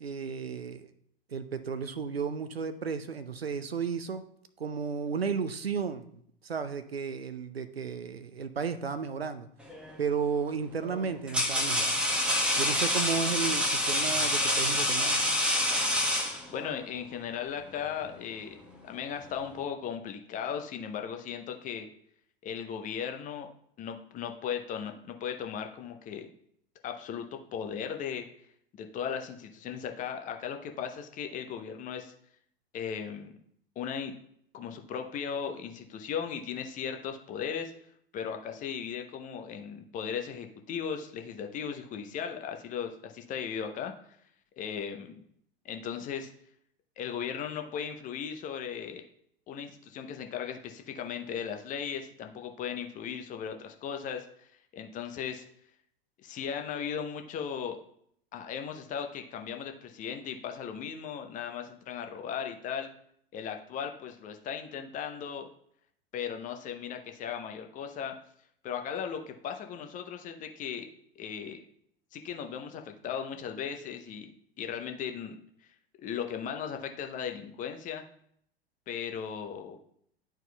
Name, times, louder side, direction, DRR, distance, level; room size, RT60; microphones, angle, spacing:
voice 1, 0.0-0.9 1.3-4.2 4.6-9.5 10.0-11.9 12.6-15.2, right 6 dB, 85° right, 12 dB, 0.5 m, -33 dB
sound 1, 9.7-10.0 10.8-16.8, left 1 dB, 5° right, 0.9 m, -27 dB
voice 2, 16.5-21.9 22.4-23.5 23.8-26.3 26.8-28.3 28.7-32.1 32.7-33.4 33.8-34.1 34.5-37.7 38.1-43.9 44.6-45.2 45.6-46.3 47.0-49.0 49.5-55.5 56.2-57.8 58.3-62.9 63.3-65.5 66.1-68.2 68.6-70.9 71.2-71.6 72.1-75.4 76.0-78.0 78.9-79.8, left 7 dB, 25° left, 5 dB, 0.7 m, -37 dB
10.5 x 4.5 x 2.3 m, 0.68 s
figure-of-eight pair, 85°, 30 cm